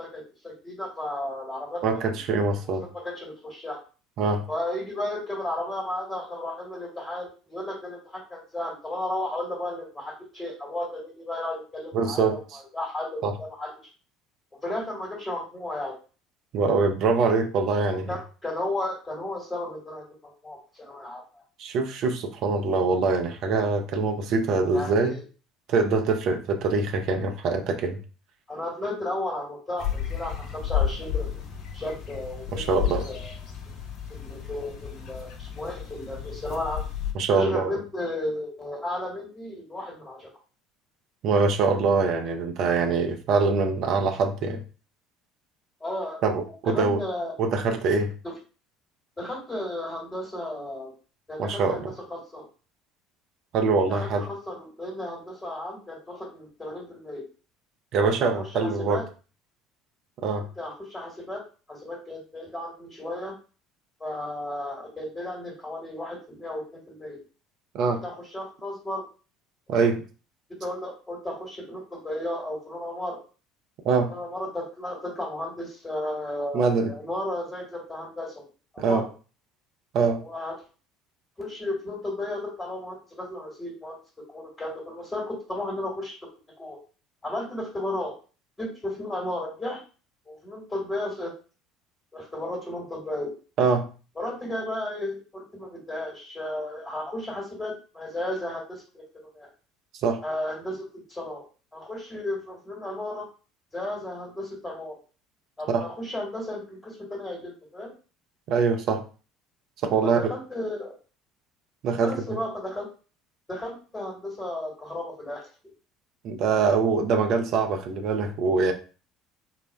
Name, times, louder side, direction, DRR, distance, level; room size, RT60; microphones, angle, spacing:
voice 1, 0.0-2.2 2.9-3.8 4.5-13.7 14.6-16.0 17.9-21.4 24.7-25.2 28.5-31.4 31.7-32.7 33.0-33.3 34.1-36.8 37.3-40.3 45.8-46.2 46.6-47.3 48.2-48.3 49.2-50.9 51.3-52.4 53.9-57.3 58.0-59.1 60.3-61.4 61.7-63.4 64.0-67.2 67.8-69.1 69.8-69.9 70.6-73.2 74.1-78.5 78.7-79.1 80.1-80.6 81.4-84.0 84.3-86.3 86.6-86.8 87.2-88.2 88.6-89.8 90.3-91.3 92.1-93.3 94.2-99.0 99.3-99.5 100.2-101.4 101.7-103.3 103.7-105.0 105.6-108.0 110.0-111.0 112.0-112.9 113.5-115.5, left 1 dB, 15° left, -2 dB, 1.3 m, -34 dB
voice 2, 1.8-2.8 4.2-4.4 11.9-12.6 13.2-13.3 16.5-18.1 21.6-25.2 25.7-28.0 32.5-33.1 37.1-37.8 41.2-44.6 46.2-47.0 47.4-48.1 51.4-51.9 53.5-54.3 57.9-59.0 60.2-60.4 67.7-68.0 69.7-70.0 73.8-74.1 76.5-76.9 78.8-79.0 79.9-80.2 93.6-93.9 100.0-100.2 105.7-105.8 108.5-109.0 109.8-110.2 111.8-112.2 116.2-118.7, right 4 dB, 50° right, 5 dB, 0.5 m, -24 dB
sound 1, 29.8-37.1, left 9 dB, 50° left, 0.5 m, -32 dB
3.9 x 2.0 x 2.2 m, 0.36 s
figure-of-eight pair, 60°, 0 cm